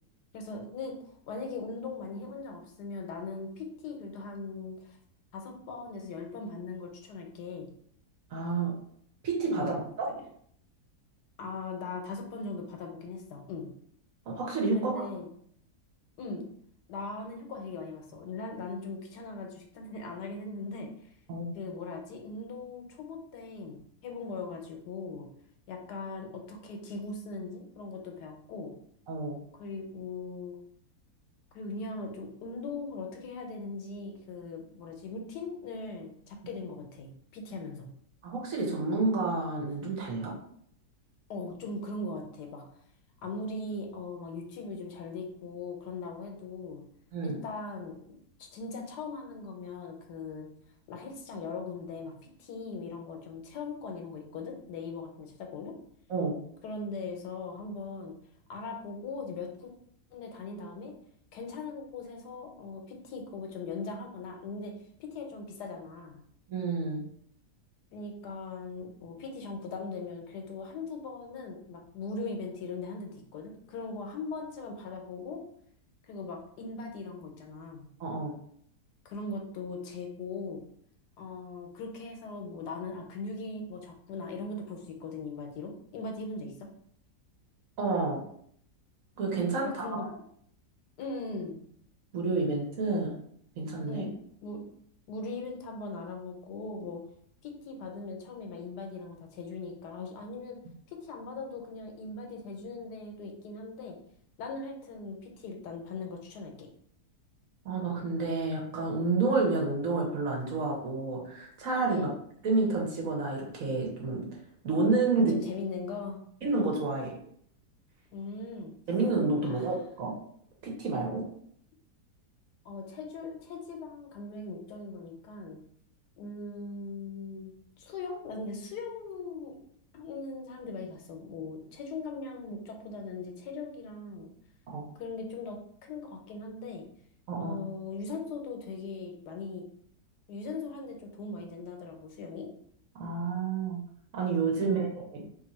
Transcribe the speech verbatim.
그래서 는 만약에 운동 많이 해본 적 없으면 나는 피티 그래도 한 다섯 번에서 열 번 받는 걸 추천할게. 아, 피티 받아봤어? 아, 나 다섯 번 정도 받아보긴 했어. 응. 아, 확실히 효과가. 근데, 응. 나는 효과 되게 많이 봤어. 난, 나는 좀 귀찮아가지고 식단을 안 하긴 했는데, 어, 그 뭐라 하지? 운동 초보 때 해본 거여가지고, 약간 어떻게 기구 쓰는지 그런 것도 배웠고, 어, 그리고, 그리고 그냥 좀 운동을 어떻게 해야 되는지 그 뭐라지? 루틴을 잡게 된 것 같아. 피티 하면서. 아, 확실히 전문가는 좀 달라? 어, 좀 그런 것 같아. 막, 아무리, 어, 막 유튜브 좀 잘 돼 있고 그런다고 해도, 응, 일단, 진짜 처음 하는 거면 그, 막 헬스장 여러 군데, 막 피티 이런 거 좀 체험권 이런 거 있거든? 네이버 같은 데 찾아보면? 어, 그런 데에서 한번 알아보고, 이제 몇 군데 다닌 다음에, 괜찮은 곳에서, 어, 피티 그거 좀 연장하거나, 근데 피티가 좀 비싸잖아. 응. 그러니까 뭐 피티 정 부담되면 그래도 한두 번은 막 무료 이벤트 이런 데 하는 데도 있거든. 그런 거 한 번쯤은 받아보고 그리고 막 인바디 이런 거 있잖아. 어, 어. 그런 것도 재고 어 그렇게 해서 뭐 나는 아 근육이 뭐 적구나 이런 것도 볼 수 있거든 인바디로. 인바디 해본 적 있어? 어, 그 어 괜찮다. 그런 거. 응. 무료 이벤트 괜찮네. 응. 무 무료 이벤트 한번 알아보고 뭐 피티 받으면 처음에 막 인바디 이런 거 다 재주니까 아니면 피티 안 받아도 그냥 인바디 재주는 데도 있긴 한데 나는 하여튼 피티 일단 받는 걸 추천할게. 아, 나 근데 약간 운동을 위한 운동을 별로 안 좋아하고 차라리 막 응. 배드민턴 치거나 이렇게 좀 노는 아 좀 느낌 재밌는 거? 있는 거 좋아해. 음. 재밌는 운동도 뭐가 있을까? 피티 말고? 어 체중 체지방 감량이 목적인 거니까 음 수영? 나 근데 수영 하는 사람들 많이 봤어. 뭐 체중 감량 목적보다는 이제 체력이랑 어, 그런 게 좀 더 큰 것 같긴 한데, 어, 어. 어, 유산소도 되게 많이, 유산소 하는데 좀 도움 많이 된다더라고, 수영이. 아, 아니 요즘에 응,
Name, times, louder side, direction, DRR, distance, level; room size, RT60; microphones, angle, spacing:
voice 1, 0.3-0.9 1.3-5.0 5.3-7.7 9.6-9.8 11.4-13.7 14.7-15.3 16.2-16.4 16.9-20.9 21.5-25.3 25.7-28.7 29.6-30.6 31.5-37.9 41.3-42.6 43.2-46.8 47.2-48.0 48.4-50.5 50.9-55.7 56.6-58.1 58.5-59.7 60.1-60.9 61.3-64.7 65.0-66.2 67.9-75.4 76.1-77.9 79.0-80.6 81.2-86.7 89.6-90.0 91.0-91.6 93.9-94.1 94.4-94.7 95.1-97.0 97.4-100.6 100.9-104.0 104.4-106.7 111.9-112.2 115.3-116.2 118.1-118.7 119.4-119.7 122.6-125.6 126.2-127.5 127.8-129.6 129.9-134.3 135.0-136.9 137.4-139.6 140.3-142.5 144.6-144.9, left 3 dB, 80° left, 3 dB, 1.3 m, -39 dB
voice 2, 8.3-8.7 9.2-10.1 14.3-15.1 21.3-21.5 29.1-29.4 38.2-40.3 47.1-47.4 56.1-56.4 66.5-67.0 78.0-78.3 87.8-88.2 89.2-90.1 92.1-93.2 93.6-94.1 107.6-112.1 112.4-114.2 114.6-115.3 116.4-117.2 118.9-120.1 120.6-121.3 134.7-134.9 137.3-137.6 142.9-143.8 144.1-144.9 145.1-145.2, right 3 dB, 60° right, -1 dB, 1.1 m, -29 dB
2.9 x 2.6 x 4.0 m, 0.65 s
omnidirectional pair, 1.8 m